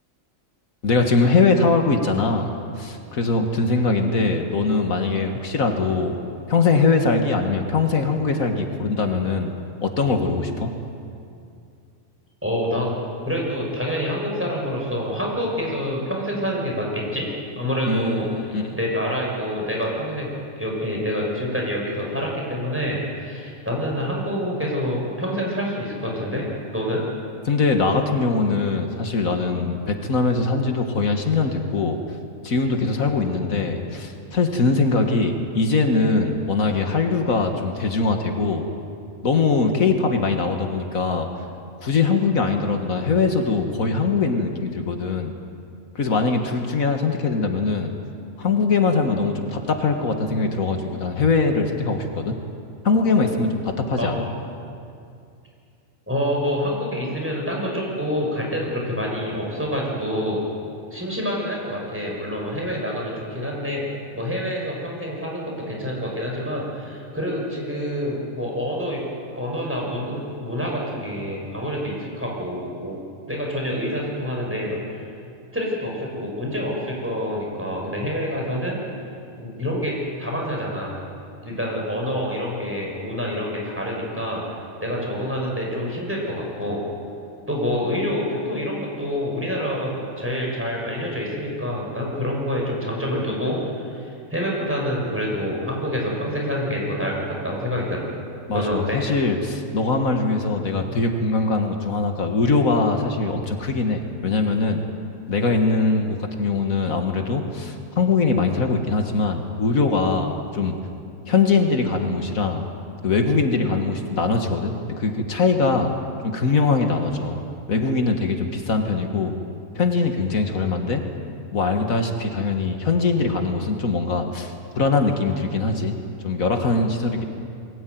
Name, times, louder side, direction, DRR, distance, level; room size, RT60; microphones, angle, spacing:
voice 1, 0.8-6.1 6.5-9.5 9.8-10.7 17.9-18.7 27.5-32.0 32.4-38.6 39.2-41.3 41.8-45.3 46.0-47.9 48.4-52.4 52.8-54.3 98.5-104.8 105.3-110.7 111.3-112.7 113.0-115.9 116.2-117.4 117.7-119.3 119.7-121.0 121.5-125.9 126.2-127.2, left 4 dB, 80° left, 4 dB, 2.1 m, -22 dB
voice 2, 12.4-12.9 13.3-17.3 17.6-18.3 18.7-26.5 26.7-27.0 54.0-54.1 56.1-60.4 60.9-63.9 64.1-69.0 69.3-73.0 73.3-75.0 75.5-78.8 79.4-81.0 81.4-84.4 84.8-86.8 87.5-98.1 98.5-99.0, equal, 10° right, -3 dB, 5.7 m, -27 dB
22.0 x 17.5 x 9.4 m, 2.5 s
omnidirectional pair, 1.4 m